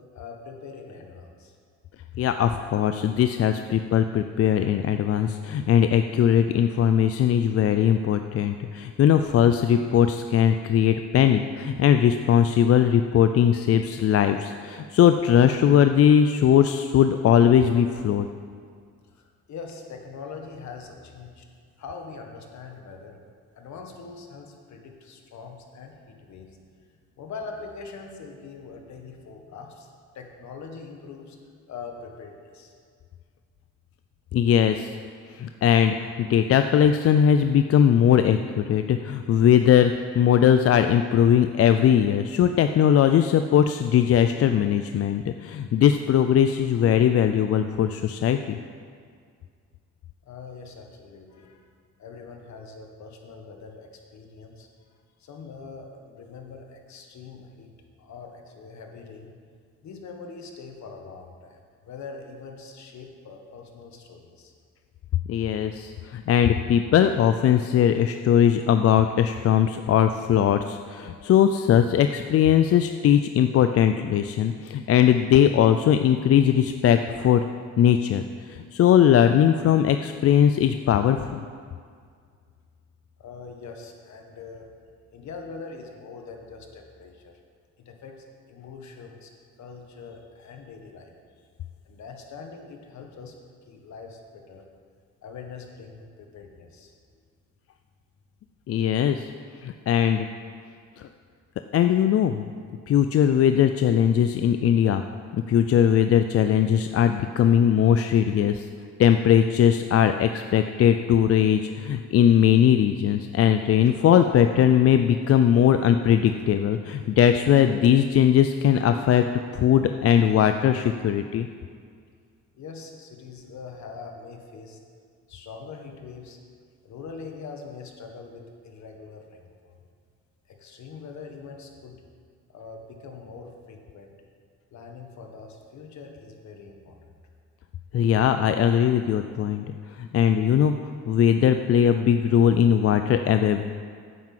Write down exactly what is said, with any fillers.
uh, prepare in advance. Yeah, of course, this helps people prepare in advance, and accurate information is very important. You know, false reports can create panic, and responsible reporting saves lives. So, trustworthy source should always be flawed. Yes, technology has changed how we understand weather. Advanced tools help predict storms and heat waves. Mobile applications give uh, daily forecasts. Technology improves uh, preparedness. Yes, and data collection has become more accurate. Weather models are improving every year, so technology supports disaster management. This progress is very valuable for society. Uh, yes, absolutely. Everyone has a personal weather experience. Some uh, remember extreme heat or actually heavy rain. These memories stay for a long time. Weather events shape uh, personal stories. Yes, and people often share stories about storms or floods. So such experiences teach important lessons, and they also increase respect for nature. So learning from experience is powerful. Uh, yes, and uh, India's weather is more than just temperature. It affects emotions, culture, and daily life. Understanding it helps us keep lives better. Awareness brings preparedness. Yes, and and you know, future weather challenges in India. Future weather challenges are becoming more serious. Temperatures are expected to rise in many regions, and rainfall pattern may become more unpredictable. That's why these changes can affect food and water security. Yes, cities uh, have, may face stronger heat waves. Rural areas may struggle with irregular rainfall. Extreme weather events could uh, become more frequent. Planning for the future is very important. Yeah, I agree with your point. And you know, weather play a big role in water availability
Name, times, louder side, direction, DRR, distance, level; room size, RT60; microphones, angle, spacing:
voice 1, 0.1-1.5 19.0-21.5 21.8-23.2 23.5-26.6 27.2-32.7 50.2-51.7 52.0-54.7 55.2-57.7 58.0-59.3 59.8-64.5 83.2-84.7 85.1-87.3 87.8-89.3 89.6-91.1 91.8-93.3 93.7-94.6 95.2-96.9 122.5-124.8 125.3-126.4 126.8-129.8 130.5-132.0 132.5-134.1 134.7-137.1, left 4 dB, 65° left, 2 dB, 1.5 m, -42 dB
voice 2, 2.2-18.3 34.3-35.0 35.4-48.6 65.3-77.5 77.8-78.2 78.5-81.4 98.7-99.3 99.6-100.3 101.0-101.1 101.7-102.5 102.9-105.0 105.3-108.7 109.0-119.2 119.5-121.5 137.9-139.6 140.0-140.7 141.1-143.6, left 9 dB, 50° left, 8 dB, 0.4 m, -20 dB
9.3 x 5.9 x 7.5 m, 2.1 s
cardioid pair, 90°, 30 cm